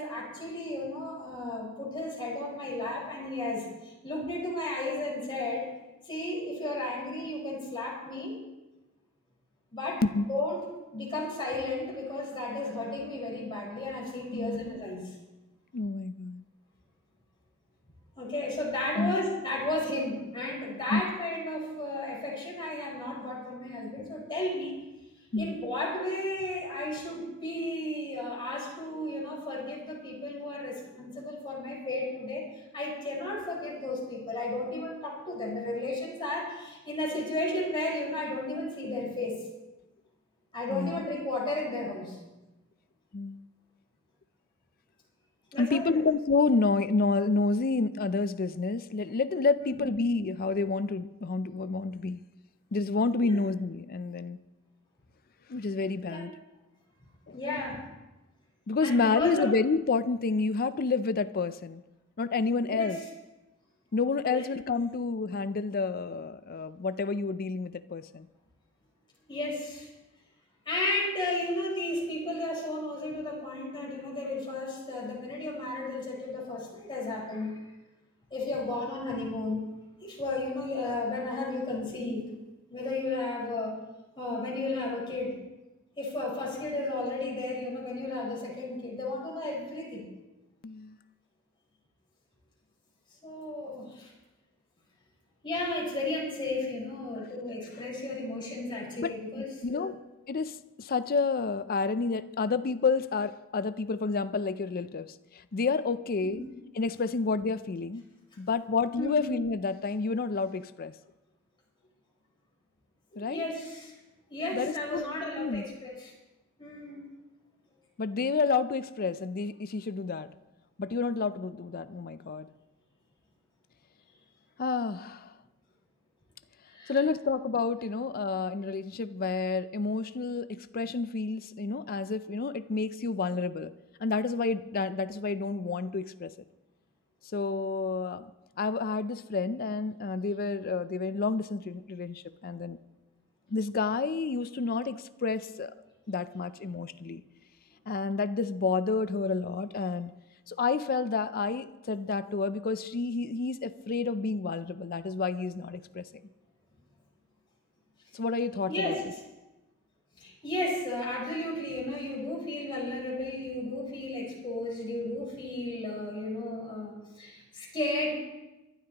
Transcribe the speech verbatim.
Actually, you know, uh, put his head on my lap and he has looked into my eyes and said, "See, if you're angry, you can slap me, but don't become silent because that is hurting me very badly." And I've seen tears in his eyes. Oh my God. Okay, so that was that was him, and that kind of uh, affection I have not got from my husband. So tell me, in what way I should be uh, asked to, you know, forgive the people who are responsible for my fate today? I cannot forgive those people. I don't even talk to them. The relations are in a situation where, you know, I don't even see their face. I don't Yeah. even drink water in their house. And That's people become so no, no, nosy in others' business. Let, let them let people be how they want to how to want to be. Just want to be nosy, and then which is very yeah, bad. yeah, Because and marriage because is a very of important thing. You have to live with that person, not anyone else. yes, No one else will come to handle the uh, whatever you were dealing with that person. yes. And uh, you know, these people, they are so nosy to the point that, you know, they will first, uh, the minute you're married, they'll check if the first night has happened, if you've gone on honeymoon, if uh, you know, uh, when have you conceived, whether you have, uh, uh, when you will have a kid, if uh, first kid is already there, you know, when you will have the second kid, they want to know everything. So, yeah, it's very unsafe, you know, to express your emotions But actually because, you uh, know, it is such a irony that other people's are other people, for example, like your relatives, they are okay in expressing what they are feeling, but what you were feeling at that time, you were not allowed to express, right? yes, That yes, is I was so not allowed to strange. express. Hmm. But they were allowed to express, and they, she should do that. But you're not allowed to do do that. Oh my God. Ah. So then let's talk about, you know, uh, in a relationship where emotional expression feels, you know, as if, you know, it makes you vulnerable. And that is why, that, that is why I don't want to express it. So uh, I w- I had this friend, and uh, they were uh, they were in long distance re- relationship, and then this guy used to not express uh, that much emotionally, and that this bothered her a lot. And so I felt that I said that to her because she he, he's afraid of being vulnerable. That is why he is not expressing. So what are your thoughts about this? Yes, yes, uh, absolutely. You know, you do feel vulnerable, you do feel exposed, you do feel, uh, you know, uh, scared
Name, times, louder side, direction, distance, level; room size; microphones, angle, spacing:
voice 1, 0.0-5.7 6.0-8.3 9.7-10.0 10.3-10.6 10.9-15.1 18.2-24.8 25.3-32.5 32.7-39.4 40.5-42.2 45.5-45.9 49.6-49.9 53.2-53.4 56.0-56.2 57.3-57.8 58.8-59.5 62.7-63.0 64.2-64.4 69.3-69.9 70.7-77.6 78.3-79.6 80.0-82.3 82.7-83.8 84.2-85.4 86.0-90.1 93.2-94.1 95.4-99.9 106.2-106.4 109.0-109.3 113.1-113.9 114.3-116.1 116.6-117.0 126.7-127.0 158.7-159.0 160.2-168.2, left 2 dB, 25° left, 5.0 m, -34 dB
voice 2, 15.7-16.4 19.0-19.2 20.9-21.0 25.3-25.6 40.7-41.1 43.1-43.4 45.6-52.2 52.7-54.4 55.5-56.3 57.3-57.4 58.7-61.8 62.2-63.0 63.9-68.3 90.6-91.0 99.0-100.0 100.3-105.1 105.5-106.4 106.8-108.0 108.4-110.9 113.2-113.4 114.5-115.0 115.4-115.7 118.0-120.3 120.8-122.5 124.6-125.3 126.9-133.7 134.0-136.3 137.3-138.3 138.6-142.8 143.5-145.7 146.1-147.2 147.9-150.1 150.5-156.0 158.1-159.0, left 4 dB, 45° left, 0.5 m, -29 dB
26.0 x 12.0 x 3.0 m
head